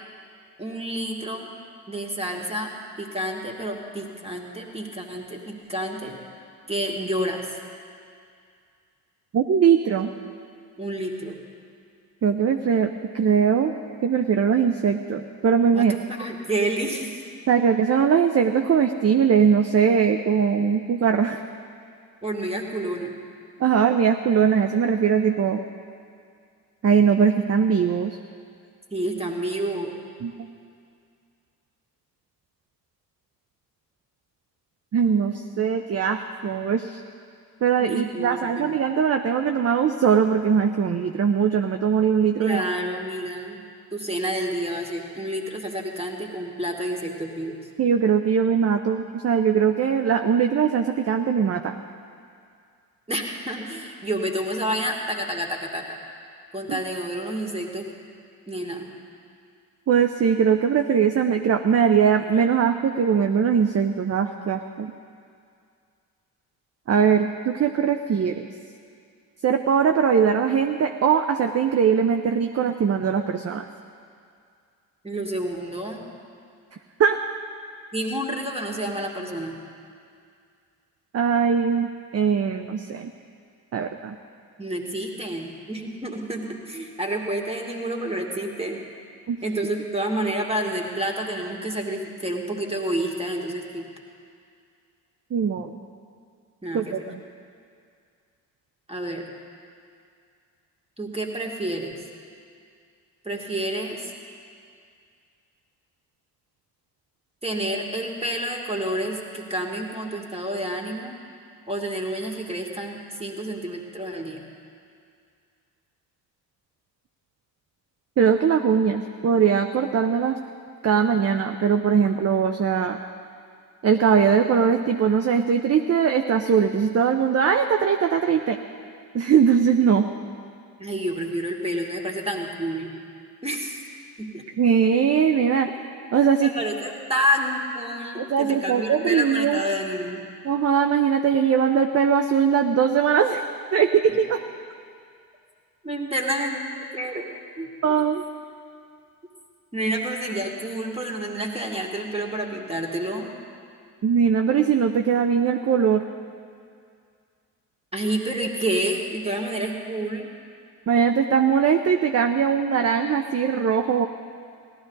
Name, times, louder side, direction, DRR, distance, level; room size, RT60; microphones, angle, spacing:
voice 1, 0.6-1.5 1.9-2.7 3.0-6.2 6.7-7.5 10.8-11.4 15.7-17.2 22.2-23.1 28.9-30.0 37.8-38.7 42.4-43.6 43.9-47.6 53.1-56.0 56.5-57.9 58.5-58.9 75.0-76.0 77.9-79.6 84.6-88.8 89.4-93.9 96.6-97.1 98.9-99.3 101.0-102.0 103.2-104.1 107.4-111.2 111.7-114.4 130.8-132.9 133.4-133.8 134.2-134.4 136.4-140.2 144.1-144.2 145.8-147.2 147.6-148.0 149.7-153.3 157.9-160.3, right 1 dB, 10° right, 1 dB, 2.3 m, -29 dB
voice 2, 9.3-10.1 12.2-13.7 14.0-16.0 17.5-21.4 23.6-25.6 26.8-28.2 30.2-30.5 34.9-37.0 37.6-42.6 47.8-51.7 56.7-56.8 59.9-64.9 66.9-68.5 69.4-73.7 77.0-77.2 81.1-83.1 83.7-84.2 89.3-89.4 95.3-95.7 96.7-97.2 118.2-120.4 120.8-123.0 123.8-128.6 129.1-130.1 134.6-135.7 136.1-136.5 138.2-139.6 140.4-143.4 143.7-144.4 147.8-148.2 154.0-156.0 160.9-164.1, right 7 dB, 30° right, 7 dB, 0.7 m, -21 dB
17.5 x 13.0 x 4.0 m, 2.3 s
hypercardioid pair, 50°, 49 cm